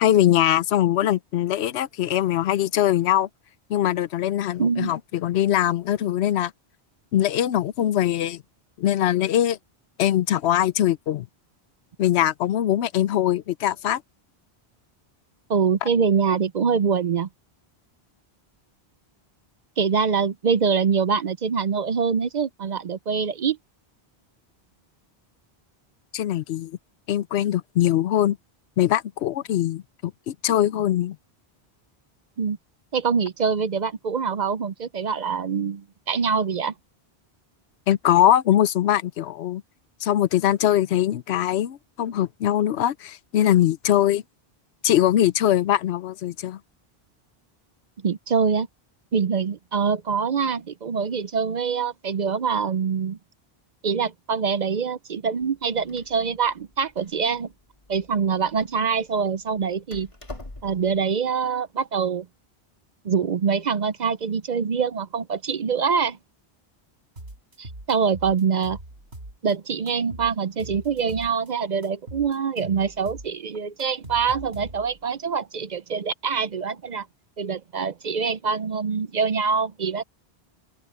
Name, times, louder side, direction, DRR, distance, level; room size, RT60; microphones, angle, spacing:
voice 1, 0.0-3.3 3.7-6.5 7.1-8.4 8.8-9.6 10.0-11.3 12.0-14.0 15.8-15.9 26.1-26.8 27.1-28.4 28.8-31.2 37.9-39.6 40.0-44.2 44.8-46.6, left 12 dB, 85° left, 0.9 m, -22 dB
voice 2, 4.6-4.9 15.5-17.3 19.8-23.6 32.4-32.6 32.9-36.7 48.0-48.7 49.1-53.2 53.8-57.5 57.9-60.1 60.6-62.3 63.0-66.2 67.6-68.8 69.4-77.1 77.4-80.0, right 6 dB, 50° right, 0.6 m, -24 dB
Door, 55.4-61.0, left 2 dB, 30° left, 2.0 m, -46 dB
sound 1, 67.2-69.5 69.9-71.5 71.8-75.0, right 1 dB, 80° right, 6.4 m, -41 dB
open air
omnidirectional pair, 1.1 m